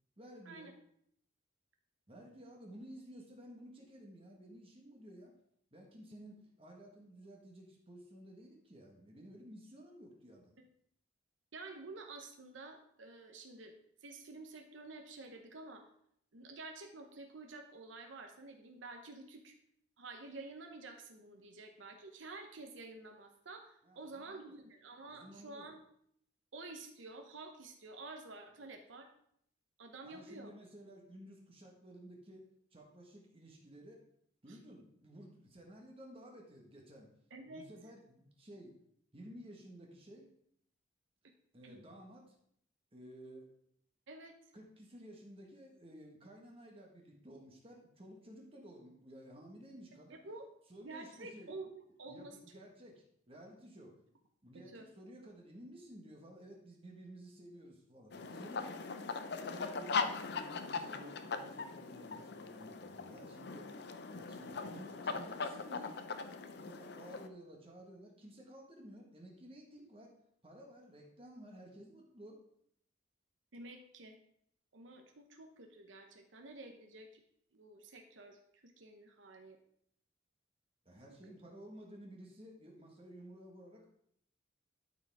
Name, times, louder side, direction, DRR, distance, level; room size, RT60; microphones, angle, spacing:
voice 1, 0.2-0.7 2.1-5.3 5.7-10.6 23.8-24.6 25.1-25.7 30.0-34.0 34.4-37.1 37.4-38.8 39.1-40.4 41.5-42.3 42.9-43.5 44.5-50.2 50.7-51.6 52.1-54.0 54.4-58.7 59.4-63.7 64.1-66.0 66.4-70.2 70.4-72.4 80.8-83.9, right 1 dB, 30° right, 0 dB, 1.4 m, -54 dB
voice 2, 11.5-13.7 14.0-15.9 16.3-19.5 20.0-25.8 26.5-29.1 29.8-30.5 34.5-34.6 37.3-37.7 41.6-41.8 44.1-44.3 50.1-50.5 50.8-52.4 54.5-54.9 73.5-74.2 74.7-77.1 77.5-79.6, right 3 dB, 75° right, 4 dB, 0.9 m, -50 dB
sound 1, 58.1-67.3, left 4 dB, 55° left, 0.5 m, -40 dB
12.5 x 4.9 x 3.5 m, 0.69 s
head